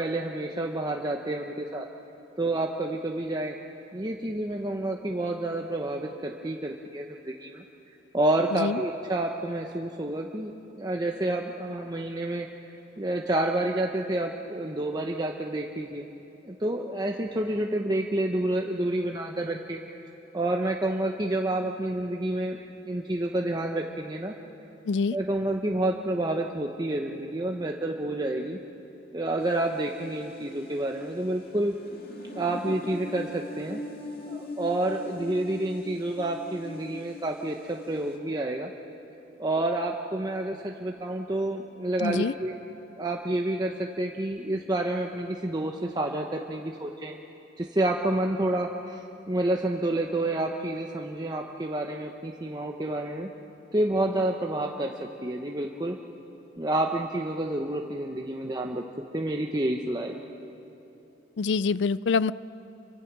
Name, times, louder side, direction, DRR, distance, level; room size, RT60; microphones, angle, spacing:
voice 1, 0.0-1.9 2.4-3.6 3.9-7.6 8.1-12.5 13.0-16.1 16.4-20.0 20.3-22.6 22.8-24.3 25.1-28.6 29.1-31.7 32.3-33.8 34.3-38.7 39.4-42.6 42.9-47.1 47.6-53.3 53.7-54.9 55.2-56.0 56.6-58.8 59.1-60.1, right 1 dB, 25° right, 1 dB, 0.9 m, -29 dB
sound 1, 29.4-38.2, left 2 dB, 60° left, 2.6 m, -41 dB
voice 2, 42.0-42.3 61.4-62.3, left 5 dB, 90° left, 19 dB, 0.4 m, -25 dB
28.0 x 24.0 x 6.1 m, 3.0 s
head